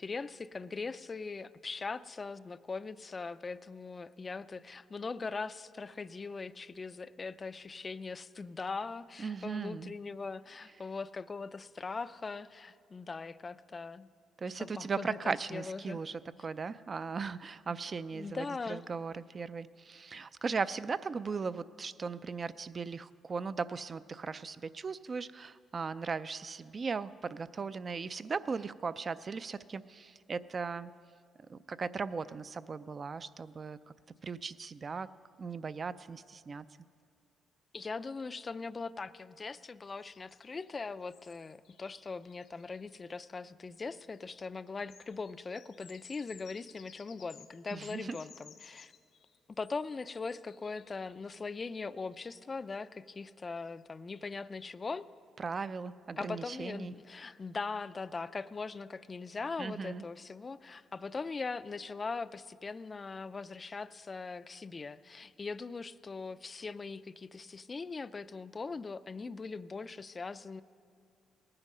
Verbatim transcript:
конференции, конгрессы, общаться, знакомиться. Поэтому я вот э, много раз проходила через это ощущение стыда Мгм. внутреннего, вот, какого-то страха. Да, и как-то То есть это у тебя сама прокачанный захотела скилл уже. уже такой, да? А, общение, заводить Да, разговоры первый. Скажи, а всегда так было, вот, что, например, тебе легко, ну, допустим, вот ты хорошо себя чувствуешь, а, нравишься себе, подготовленная, и всегда было легко общаться, или все-таки это э, какая-то работа над собой была, чтобы как-то приучить себя к- не бояться, не стесняться? я думаю, что у меня было так. Я в детстве была очень открытая. Вот э, то, что мне там родители рассказывают из детства, это что я могла к любому человеку подойти и заговорить с ним о чем угодно, когда я была ребенком. Потом началось какое-то наслоение общества, да, каких-то там непонятно чего. Правил, А потом ограничений. я да, да-да, как можно, как нельзя, вот Мгм. этого всего. А потом я начала постепенно возвращаться к себе. И я думаю, что все мои какие-то стеснения по этому поводу, они были больше связаны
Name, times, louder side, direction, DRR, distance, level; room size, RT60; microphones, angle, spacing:
voice 1, 0.0-14.1 14.6-16.0 18.1-18.8 37.7-48.9 49.6-55.1 56.2-70.6, left 4 dB, 30° left, 15 dB, 0.4 m, -40 dB
voice 2, 9.2-9.9 14.4-30.9 31.5-33.8 34.2-35.1 35.4-36.7 47.7-48.2 55.4-56.9 59.6-60.0, right 5 dB, 40° right, 15 dB, 0.4 m, -38 dB
sound 1, 40.0-42.9 43.8-43.9 44.1-51.3 53.1-53.2 53.6-53.8, left 7 dB, 65° left, 0.8 m, -59 dB
18.5 x 9.7 x 5.5 m, 2.3 s
cardioid pair, 90°, 0 cm